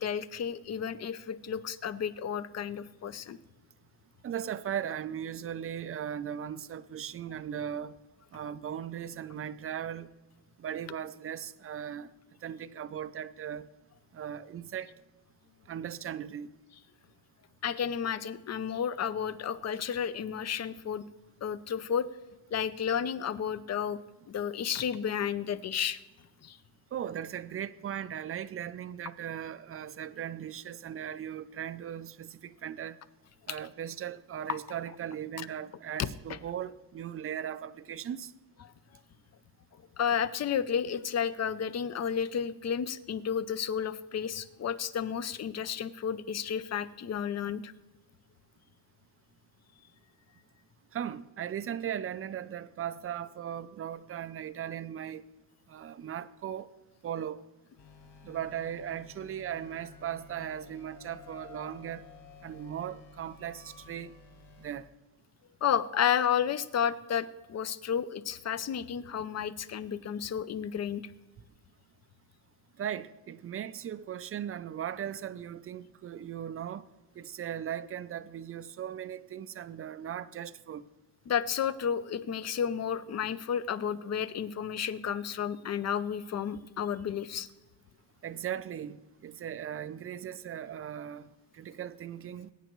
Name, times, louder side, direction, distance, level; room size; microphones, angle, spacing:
voice 1, 0.0-3.4 17.6-21.0 21.4-22.1 22.5-24.0 24.3-26.0 26.4-26.6 35.4-35.5 36.0-36.1 40.0-47.7 65.6-71.1 81.3-87.5, left 8 dB, 35° left, 0.5 m, -32 dB
voice 2, 4.2-8.0 8.3-10.1 10.6-12.1 12.4-13.7 14.1-14.9 15.7-16.6 26.9-33.0 33.5-38.3 50.9-55.2 55.7-56.7 57.0-57.4 58.2-62.1 62.4-64.1 64.6-64.9 72.8-76.9 77.2-80.9 88.2-92.5, right 9 dB, 30° right, 0.4 m, -38 dB
sound 1, 57.8-64.8, left 5 dB, 60° left, 1.7 m, -53 dB
22.5 x 9.2 x 3.0 m
cardioid pair, 120°, 45 cm